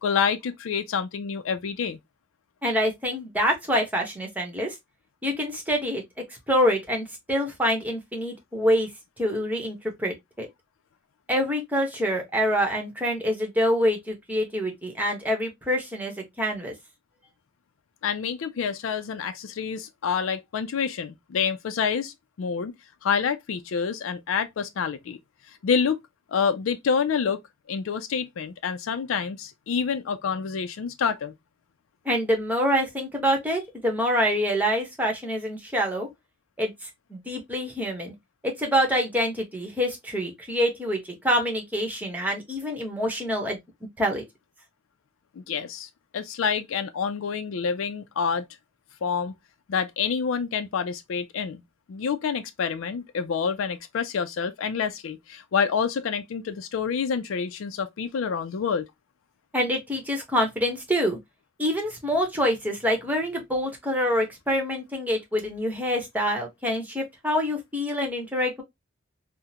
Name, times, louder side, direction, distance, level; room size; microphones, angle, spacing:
voice 1, 0.0-2.0 18.0-22.7 23.0-25.2 25.6-26.0 26.3-27.4 27.7-31.3 45.4-48.4 49.0-49.3 49.7-51.6 51.9-58.9, left 6 dB, 75° left, 0.4 m, -27 dB
voice 2, 2.6-4.7 5.2-6.0 6.5-8.9 9.2-10.5 11.3-16.7 32.0-36.1 36.6-38.1 38.4-43.6 44.0-44.2 59.5-61.2 61.6-68.6, equal, 10° right, 1.0 m, -26 dB
3.6 x 2.1 x 2.8 m
head